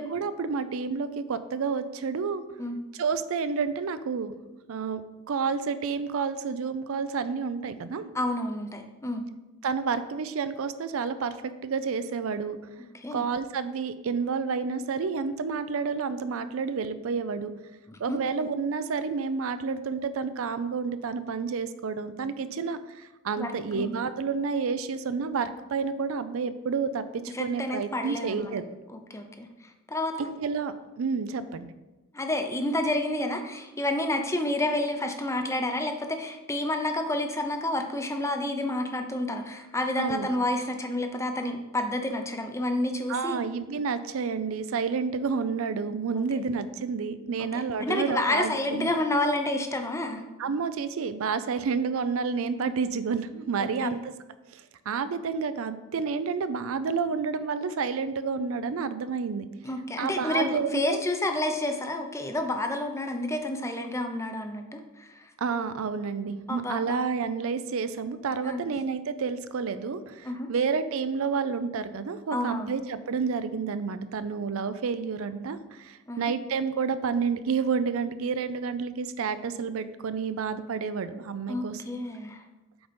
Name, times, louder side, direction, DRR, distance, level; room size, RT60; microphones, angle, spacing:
voice 1, 0.0-2.4 2.9-4.3 4.7-5.0 5.3-8.1 9.6-12.6 13.1-17.5 18.0-28.6 30.4-31.7 40.0-40.3 43.1-48.9 50.4-54.1 54.5-59.5 60.0-61.0 65.4-81.8, right 5 dB, 65° right, 12 dB, 0.4 m, -30 dB
voice 2, 8.1-9.2 12.9-13.2 17.9-18.2 23.4-23.9 27.3-28.5 28.9-29.5 29.9-30.3 32.1-43.5 46.1-46.2 47.4-47.5 47.8-50.2 53.6-53.9 59.6-65.3 66.5-67.0 68.4-68.6 70.2-70.5 72.3-72.7 76.1-76.2 81.5-82.4, left 1 dB, 15° left, 5 dB, 0.6 m, -29 dB
7.8 x 4.0 x 5.2 m, 1.1 s
head